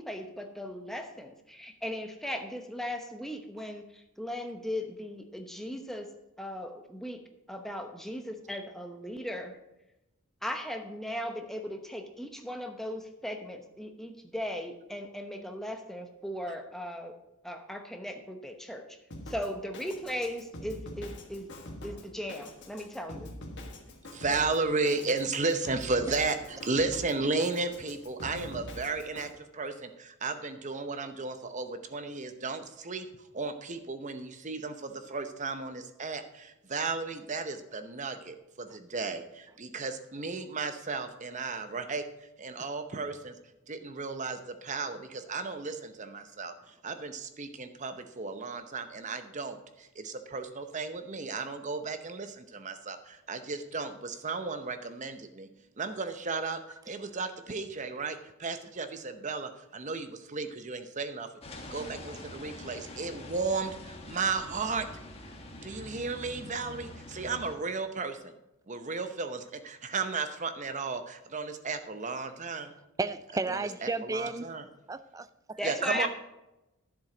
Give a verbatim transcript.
place, but the lessons. And in fact, this last week when Glenn did the Jesus uh, week about Jesus as a leader, I have now been able to take each one of those segments each day and, and make a lesson for uh, our Connect group at church. So the replays is, is, is, is the jam, let me tell you. Valerie, and listen, for that, listen, lean in, people. I am a very inactive person. I've been doing what I'm doing for over twenty years. Don't sleep on people when you see them for the first time on this app. Valerie, that is the nugget for the day, because me, myself, and I, right, and all persons didn't realize the power, because I don't listen to myself. I've been speaking public for a long time, and I don't. It's a personal thing with me. I don't go back and listen to myself. I just don't. But someone recommended me, and I'm going to shout out, it was Doctor P J, right? Pastor Jeff, he said, Bella, I know you was asleep because you ain't say nothing. Go back and listen to the replays. It warmed my heart. Do you hear me, Valerie? See, I'm a real person with real feelings. I'm not fronting at all. I've been on this app a long time. Can, can I jump in? That's yeah, come on.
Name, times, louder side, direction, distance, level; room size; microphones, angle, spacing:
voice 1, 0.0-6.1 6.4-7.2 7.5-9.6 10.4-17.1 17.4-19.0 19.3-21.5 21.8-23.3 75.6-76.1, equal, ahead, 0.9 m, -37 dB
Drum kit, 19.1-29.3, left 1 dB, 55° left, 1.5 m, -45 dB
voice 2, 24.1-43.4 43.7-55.5 55.8-56.6 56.9-64.9 65.6-68.3 68.7-72.7 73.5-74.6 75.6-76.1, right 4 dB, 35° right, 0.8 m, -34 dB
sound 1, 61.4-67.5, left 1 dB, 25° left, 1.3 m, -45 dB
voice 3, 73.0-74.5 74.9-75.6, right 3 dB, 15° right, 0.3 m, -33 dB
10.5 x 7.5 x 5.0 m
head